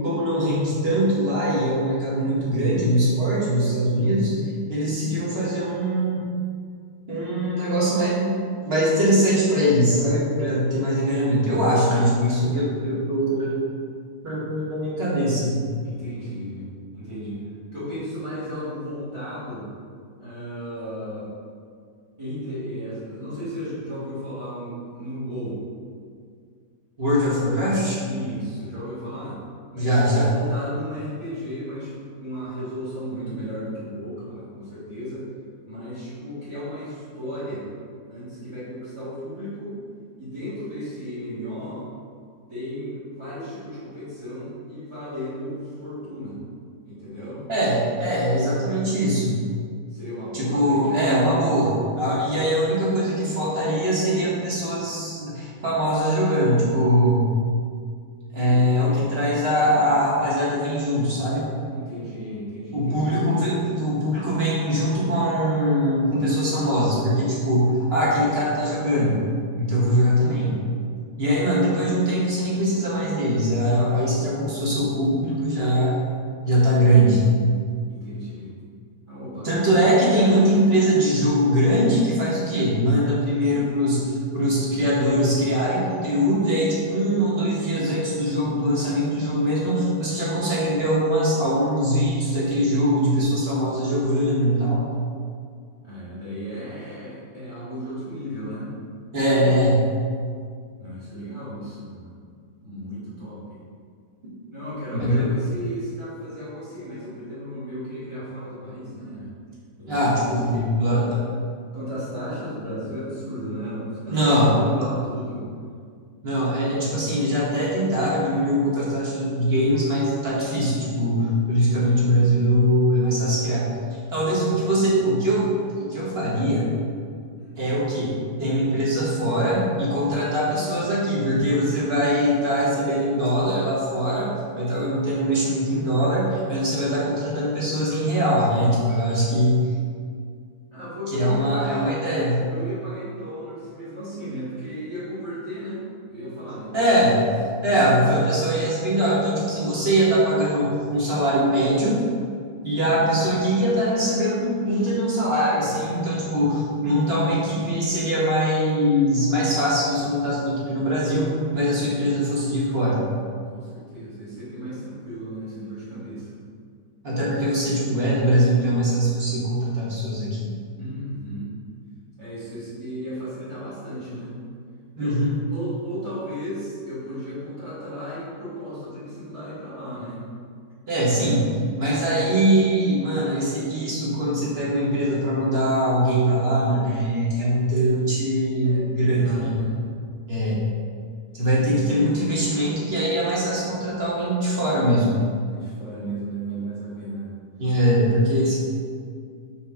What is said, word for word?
Como não vende tanto lá e é um mercado muito grande no esporte nos Estados Unidos, eles decidiram fazer um, um negócio mais, mais interessante para eles, sabe? Para ter mais engajamento. Eu acho, né? Tipo, isso aí eu, eu tô pensando na minha cabeça. Entendi, entendi. Que eu penso mais é algo voltado, ah, entre, eh, não sei se você já já ouviu falar um- no Go. World of Warcraft? Isso, já ouviu falar? Já, É já. voltado num R P G, mas tipo com uma resolução muito melhor do que o Go, claro, com certeza. Mas tipo criar uma história antes que vai conquistar o público e dentro desse M M O tem vários tipos de competição e valendo fortuna, entendeu? É, é, é exatamente isso. Seria uma boa pra Tipo, é gente? uma boa. A- E aí a única coisa que faltaria seria pessoas famosas jogando. Tipo, é, é o que traz a, a rapaziada vir junto, sabe? Entendi, entendi, O entendi. público, vê- o público vem junto com, com pessoas famosas, porque, tipo, ah, aquele cara tá jogando, então eu vou jogar também. E aí, mano, depois de um tempo você nem precisa mais deles. Aí, aí você já conquistou seu público, já, já tá grande. Entendi. Ah, oh, Tanto bacana. é que tem muita empresa de jogo grande que faz o quê? Manda primeiro pros, pros criadores criarem conteúdo, e aí, tipo, um ou dois dias antes do jogo, do lançamento do jogo mesmo, você já consegue ver algumas, alguns vídeos daquele jogo, de pessoas famosas jogando e tal. É, daí é, é algo de outro nível, né? É, é. Não, isso é legal, isso, mano. Muito top. Não, eu quero, eu Mas quero eu- ver se, se dá pra fazer algo assim, mas eu pretendo, eu queria criar fora do país, né? Ah, tipo, Entendeu? Que lá- quanto, quanto às taxas, o Brasil é absurdo, né? Os caras não, regulam tudo. não, é, é tipo assim, eles já até tentaram diminuir um pouco as taxas dos games, mas tá difícil, tipo, politicamente o Brasil é mais fácil criar. Talvez o que você, o que eu, o que eu faria é o quê? Ter uma empresa fora e contratar pessoas aqui, porque você vai estar recebendo em dólar lá fora, vai estar tendo investimento em dólar, mas você vai estar contratando pessoas em real, né? Tipo, eu acho que, Ah, eu, vou- que eu é iria uma, é pagar uma em, ideia. eu iria pagar em dólares mesmo assim, né? Porque iria converter, né? Eu ia falar, em É, dólares. é, a pessoa ia receber em dólar. Então, tipo assim, você ia estar pagando um salário médio e a pessoa aqui ia estar recebendo um puta de um salário, assim. Então, tipo, montar uma equipe seria mais, mais fácil se você montasse uma equipe no Brasil, mas a sua empresa fosse de fora. Com certeza, esse é bem mais tranquilo, né? Sem dor de cabeça. Até porque você, tipo, é do Brasil, então é mais fácil você contratar pessoas aqui. Uhum. É, isso is- iria facilitar bastante, né? Eu, Uhum. ou, ou talvez eu podia contratar lá e proposta para eles se mudarem para lá, né? É, sim. Mas aí, mano, esse visto, quando você pega uma empresa para mudar alguém para lá, mano, é, é um trâmite É grande, pesado, né? né? É. Você vai ter que ter muito investimento, que aí é mais fácil contratar alguém de fora mesmo. É de fora mesmo, né? Vale mais a pena. É, porque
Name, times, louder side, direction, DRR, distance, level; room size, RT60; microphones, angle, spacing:
voice 1, 0.0-6.2 7.1-13.5 14.2-15.5 27.0-28.0 29.8-30.3 47.5-49.3 50.3-57.3 58.3-61.5 62.7-69.2 69.6-70.6 71.2-76.0 76.4-77.2 79.4-94.9 99.1-99.8 105.0-105.3 109.9-111.1 114.1-114.5 116.2-123.7 124.1-125.5 125.8-126.7 127.6-139.6 141.1-142.4 146.7-147.2 147.6-152.0 152.6-163.0 167.0-170.5 175.0-175.3 180.9-181.5 181.8-189.6 190.3-190.6 191.3-195.2 197.6-198.6, equal, 40° right, -7 dB, 1.9 m, -22 dB
voice 2, 15.8-19.7 20.2-21.3 22.2-25.6 28.0-29.4 29.7-35.2 35.7-37.7 38.1-39.8 40.1-41.8 42.5-46.4 46.8-47.4 49.9-51.0 58.5-59.1 61.7-63.3 69.6-70.0 77.9-78.5 79.1-79.9 95.8-98.7 100.8-102.1 102.6-103.6 104.5-109.3 109.8-111.2 111.7-115.4 127.4-127.6 140.7-142.0 142.5-145.8 146.1-147.0 147.6-147.9 152.8-153.0 163.5-166.4 170.8-171.6 172.2-174.4 175.0-180.2 188.6-189.8 195.5-197.3, equal, 20° right, -11 dB, 1.8 m, -34 dB
5.6 x 4.0 x 5.7 m, 2.1 s
omnidirectional pair, 1.8 m